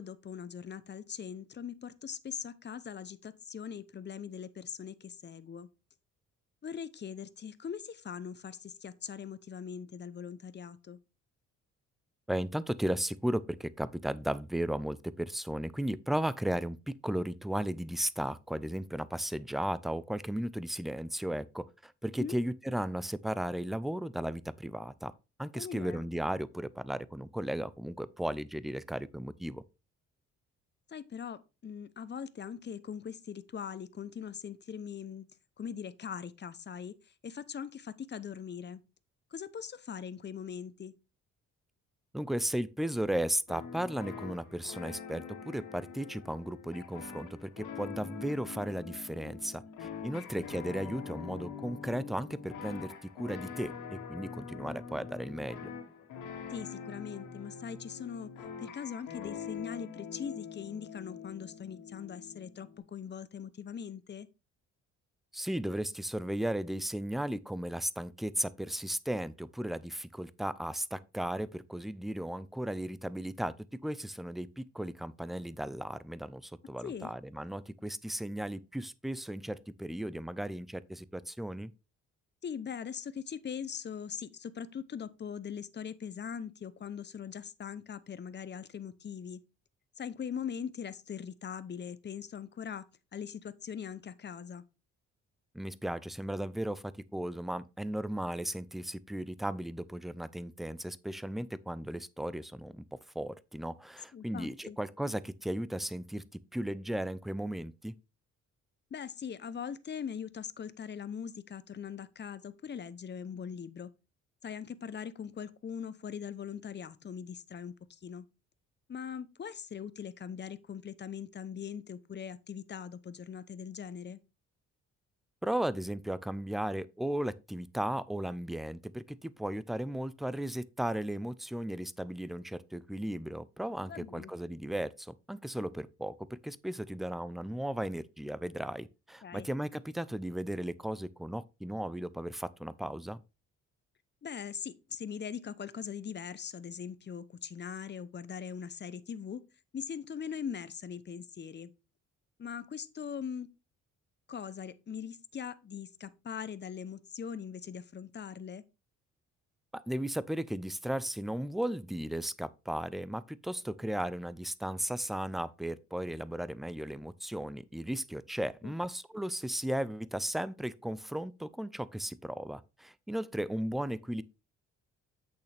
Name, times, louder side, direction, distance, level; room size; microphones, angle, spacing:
voice 1, 0.0-5.7 6.6-11.0 22.2-22.4 25.5-26.0 30.9-35.3 35.6-36.9 37.2-38.8 39.3-40.9 50.4-50.5 56.5-58.3 58.6-64.3 76.8-77.1 82.4-89.4 90.0-92.8 93.1-94.6 104.1-104.8 108.9-113.9 114.4-118.3 118.9-124.2 133.9-134.3 139.2-139.5 144.2-149.4 149.7-151.7 152.4-153.5 154.3-158.6 168.6-168.7, left 7 dB, 35° left, 0.8 m, -41 dB
voice 2, 12.3-25.1 25.4-29.6 42.1-55.7 65.3-73.5 73.8-81.7 95.5-102.8 103.1-106.2 106.5-107.9 125.4-143.2 159.7-174.2, right 1 dB, ahead, 0.5 m, -35 dB
sound 1, 43.5-62.8, left 6 dB, 85° left, 2.3 m, -44 dB
8.3 x 6.6 x 3.4 m
cardioid pair, 90°, 30 cm